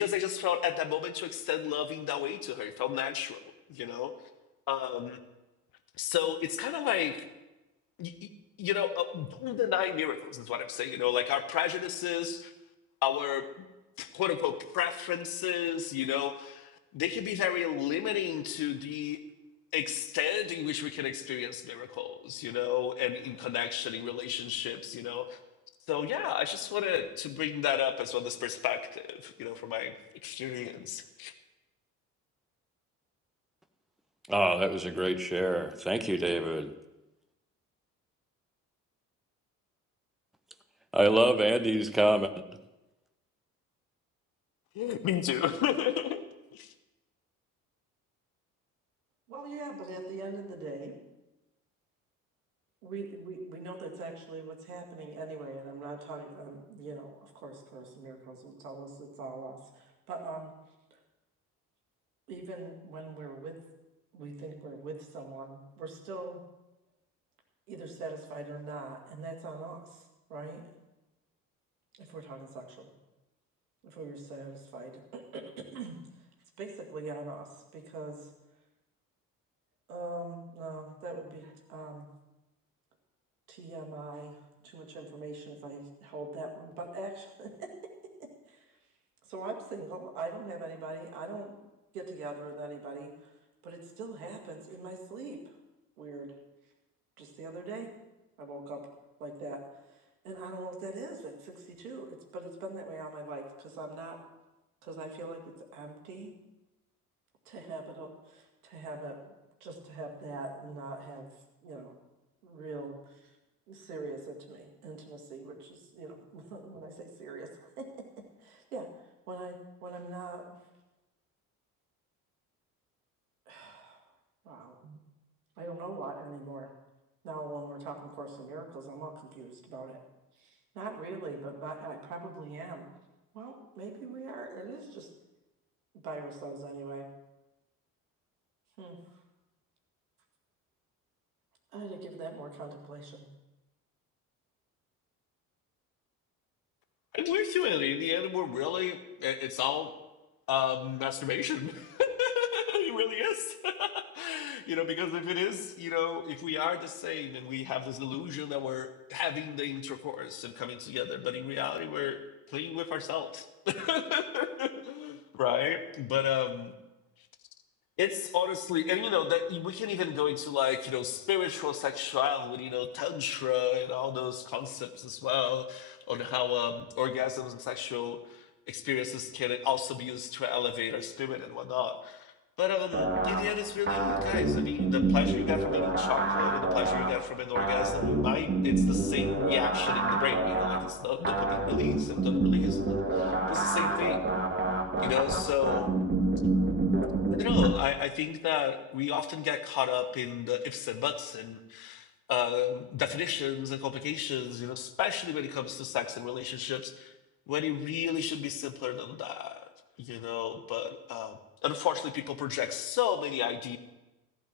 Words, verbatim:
because I just felt at that moment to extend love in that way to her. It felt natural, you know? Um, so it's kind of like, y- y- you know, uh, don't deny miracles is what I'm saying. You know, like our prejudices, our quote unquote preferences, you know, they can be very limiting to the extent in which we can experience miracles, you know, and in connection, in relationships, you know. So yeah, I just wanted to bring that up as well, this perspective, you know, from my experience. Oh, that was a great share. Thank you, David. I love Andy's comment. Me too. Well, yeah, but at the end of the day, we, we, we know that's actually what's happening anyway, and I'm not talking, um, you know, of course, Course in Miracles will tell us it's all us. But um, even when we're with, we think we're with someone, we're still either satisfied or not, and that's on us, right? If we're talking sexual, if we were satisfied, it's basically on us because, um, no, that would be um, T M I, too much information if I held that one. But actually, so I'm single, I don't have anybody, I don't get together with anybody, but it still happens in my sleep. Weird. Just the other day, I woke up like that. And I don't know what that is at sixty-two. It's but it's been that way all my life because I'm not because I feel like it's empty to have it to have it just to have that and not have, you know, real serious intimacy intimacy, which is, you know, when I say serious. Yeah, when I when I'm not wow. I don't know what anymore. Now when we're talking Course in Miracles, I'm all confused about it. Not really, but, but I probably am. Well, maybe we are. It is just by ourselves anyway. Hmm. I had to give that more contemplation. I'm with you, Andy. In the end, we're really, it- it's all um, masturbation. It really is. You know, because if it is, you know, if we are the same and we have this illusion that we're having the intercourse and coming together, but in reality, we're playing with ourselves. Right? But um, it's honestly, and you know, that we can even go into like, you know, spiritual sexuality, you know, tantra and all those concepts as well, on how um, orgasms and sexual experiences can also be used to elevate our spirit and whatnot. But um, in the end, it's really, guys, I mean, the pleasure you get from eating chocolate and the pleasure you get from an orgasm, mine, it's the same reaction in the brain, you know, like it's the dopamine release and the release, it's the same thing, you know, so, I don't know, I, I think that we often get caught up in the ifs and buts and um, definitions and complications, you know, especially when it comes to sex and relationships, when it really should be simpler than that, you know, but um, unfortunately people project so many ideas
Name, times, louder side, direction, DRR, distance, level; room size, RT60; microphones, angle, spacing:
voice 1, 0.0-3.4 3.7-4.1 4.7-5.2 6.0-7.3 8.0-8.1 8.6-12.5 13.0-13.6 14.0-19.2 19.7-25.4 25.9-29.9 30.2-31.3 44.7-46.2 46.5-46.7 147.1-149.9 150.5-162.2 162.5-166.7 168.0-182.3 182.6-194.2 195.0-195.9 197.3-207.1 207.5-209.7 210.0-213.8, left 11 dB, 55° left, 10 dB, 1.2 m, -32 dB
voice 2, 34.3-36.7 40.9-42.3, right 1 dB, ahead, 9 dB, 1.0 m, -26 dB
voice 3, 49.3-51.0 52.8-60.5 60.9-61.0 62.3-63.6 64.1-66.4 67.7-70.6 72.0-72.9 73.8-76.0 76.6-78.3 79.9-82.1 83.5-87.7 88.2-88.8 89.2-91.6 91.9-95.6 96.0-96.4 97.2-97.9 98.4-98.8 99.2-104.2 104.8-106.3 107.5-109.3 109.6-111.9 112.4-113.4 113.7-118.9 119.3-120.6 123.5-124.0 124.4-125.0 125.6-126.7 127.2-130.0 130.3-132.8 133.3-135.1 135.9-137.1 138.8-139.2 141.7-143.3, right 3 dB, 75° right, 2 dB, 2.2 m, -42 dB
sound 1, 182.9-197.7, right 2 dB, 25° right, 2.2 m, -28 dB
15.5 x 5.2 x 9.0 m, 1.0 s
figure-of-eight pair, 50°, 44 cm